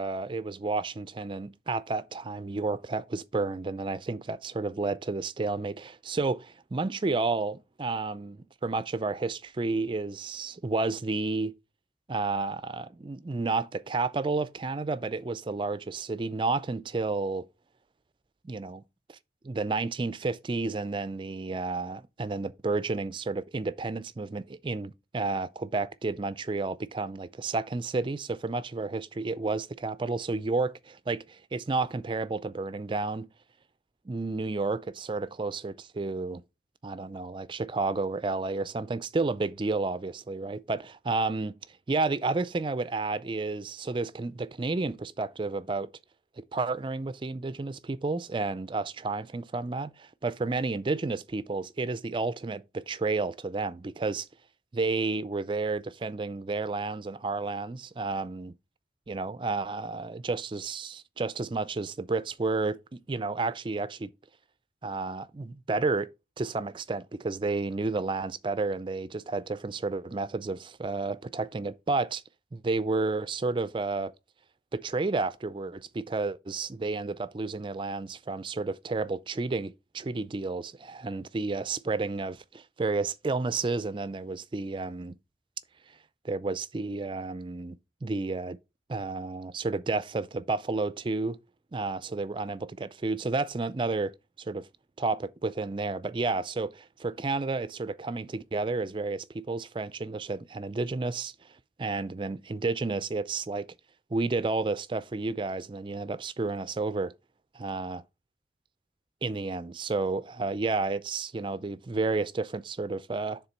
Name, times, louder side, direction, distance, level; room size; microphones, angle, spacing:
voice 1, 0.0-11.5 12.1-17.5 18.4-18.8 19.1-19.2 19.4-33.3 34.1-36.4 36.8-41.6 41.9-45.9 46.4-54.3 54.7-58.5 59.1-64.1 64.8-66.1 66.4-72.2 72.5-74.1 74.7-85.2 86.2-88.6 88.9-91.4 91.7-94.7 95.0-101.3 101.8-103.7 104.1-107.1 107.5-108.0 109.2-113.4, right 3 dB, 25° right, 0.4 m, -31 dB
7.1 x 3.7 x 5.1 m
head